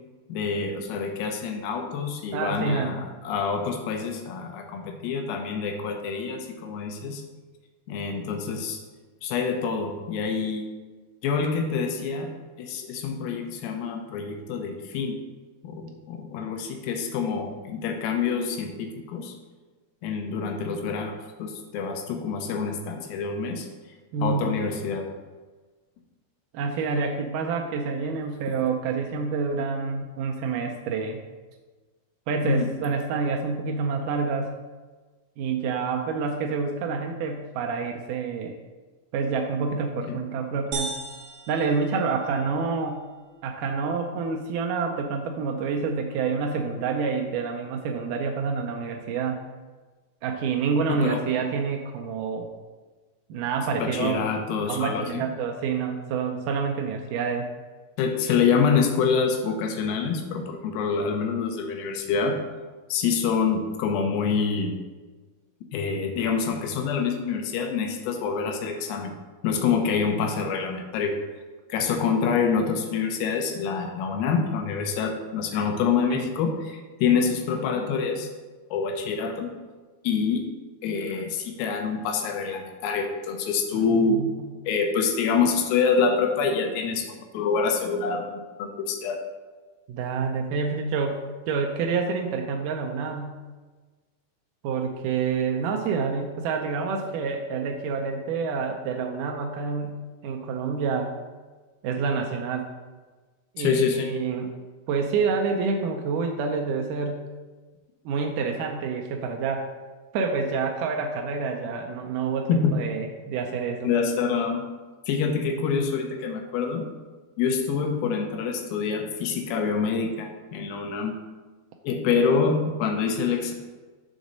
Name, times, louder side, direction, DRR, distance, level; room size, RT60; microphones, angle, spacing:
voice 1, 0.3-7.2 7.9-8.8 9.2-10.7 11.2-15.2 15.6-19.3 20.0-23.7 24.2-25.1 32.4-32.7 40.1-40.2 50.9-51.2 53.8-55.0 58.0-62.4 62.9-64.8 65.7-69.1 69.4-71.2 71.7-78.3 78.7-79.5 80.0-80.5 80.8-84.2 84.7-89.2 103.6-104.1 112.6-112.8 113.8-114.6 115.1-116.8 117.4-121.2 121.8-123.5, left 5 dB, 85° left, 3 dB, 2.5 m, -26 dB
voice 2, 2.3-3.0 24.1-24.7 26.5-31.2 32.3-34.5 35.4-38.6 39.1-40.9 41.5-43.0 43.4-49.4 50.2-52.5 53.3-54.2 54.7-57.5 76.1-76.2 84.1-84.3 89.9-91.2 91.5-93.4 94.6-101.1 101.8-102.7 103.6-104.5 104.9-107.2 108.1-109.6 110.1-113.9, right 5 dB, 90° right, 2 dB, 1.8 m, -28 dB
sound 1, 40.7-42.7, right 3 dB, 65° right, 1.7 m, -36 dB
6.3 x 4.0 x 6.3 m, 1.3 s
omnidirectional pair, 4.3 m